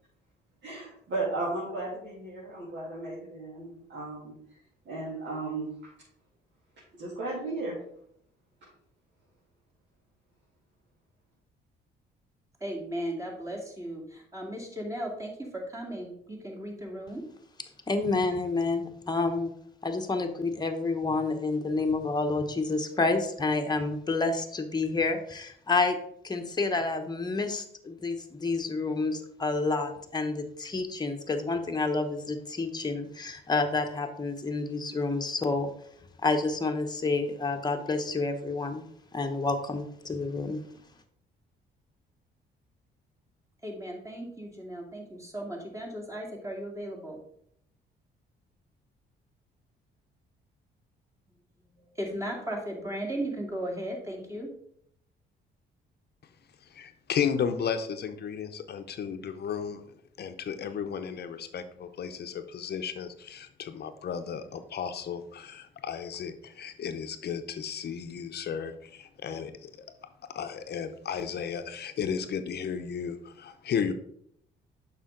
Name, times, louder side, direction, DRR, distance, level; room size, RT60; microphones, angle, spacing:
voice 1, 0.6-4.3 4.8-5.7 7.0-7.7, right 2 dB, 65° right, -7 dB, 2.9 m, -35 dB
voice 2, 12.6-17.2 43.6-47.2 51.7-54.5, right 1 dB, 15° right, -1 dB, 2.3 m, -36 dB
voice 3, 17.9-19.5 19.8-26.0 26.2-35.7 36.2-38.8 39.1-40.6, left 3 dB, 20° left, 4 dB, 1.0 m, -29 dB
voice 4, 56.6-69.7 70.3-73.9, left 7 dB, 55° left, 9 dB, 0.8 m, -34 dB
7.0 x 5.6 x 3.9 m, 0.69 s
cardioid pair, 90°, 20 cm